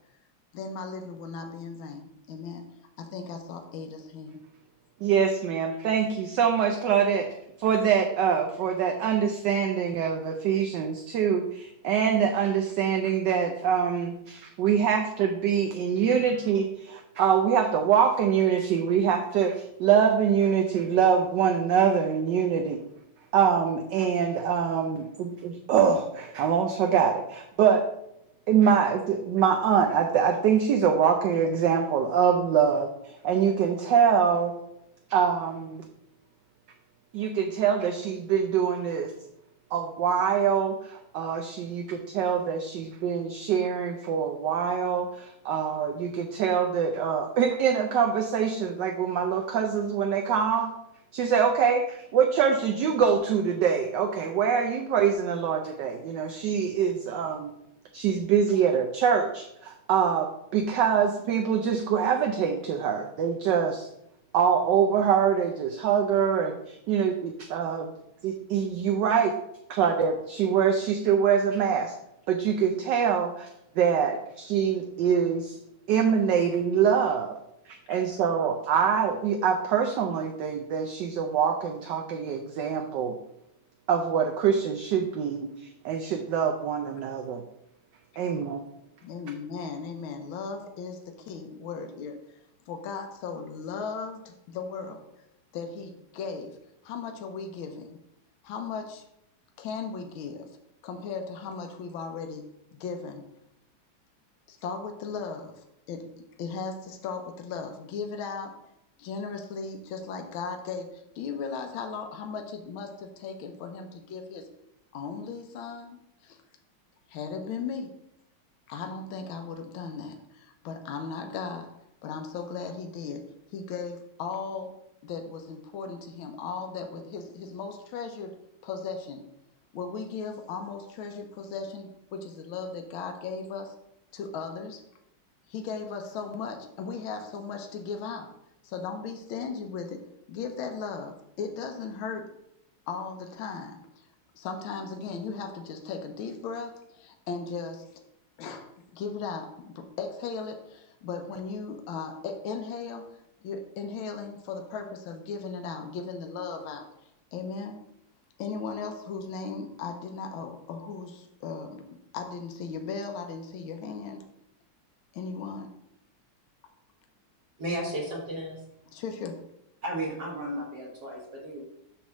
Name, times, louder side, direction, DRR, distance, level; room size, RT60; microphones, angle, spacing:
voice 1, 0.5-2.7 3.0-4.4 77.9-78.0 88.1-88.3 89.0-92.4 92.7-95.0 95.5-96.6 96.8-98.0 98.4-99.1 99.6-100.5 100.8-102.4 102.7-103.2 104.5-108.5 109.0-114.5 114.9-116.4 117.1-118.0 118.7-121.7 122.0-123.3 123.5-124.7 125.0-128.3 128.6-129.2 129.7-133.7 134.1-134.8 135.5-138.3 138.6-140.0 140.3-142.4 142.9-144.1 144.3-148.0 148.4-157.8 158.4-161.8 162.1-164.2 165.1-165.7 168.9-169.4, left 5 dB, 75° left, 4 dB, 1.5 m, -37 dB
voice 2, 5.0-7.3 7.6-22.8 23.3-27.9 28.5-34.5 35.1-35.9 37.1-39.1 39.7-50.7 51.1-57.5 57.9-63.9 64.3-67.9 68.2-69.3 69.7-71.9 72.3-73.5 73.8-75.6 75.9-77.4 77.7-83.1 83.9-85.5 85.8-87.4 88.2-88.6, right 7 dB, 70° right, 4 dB, 1.1 m, -24 dB
voice 3, 167.6-168.6 169.8-171.6, right 1 dB, 55° right, -3 dB, 1.7 m, -34 dB
7.2 x 3.4 x 6.3 m, 0.80 s
omnidirectional pair, 2.3 m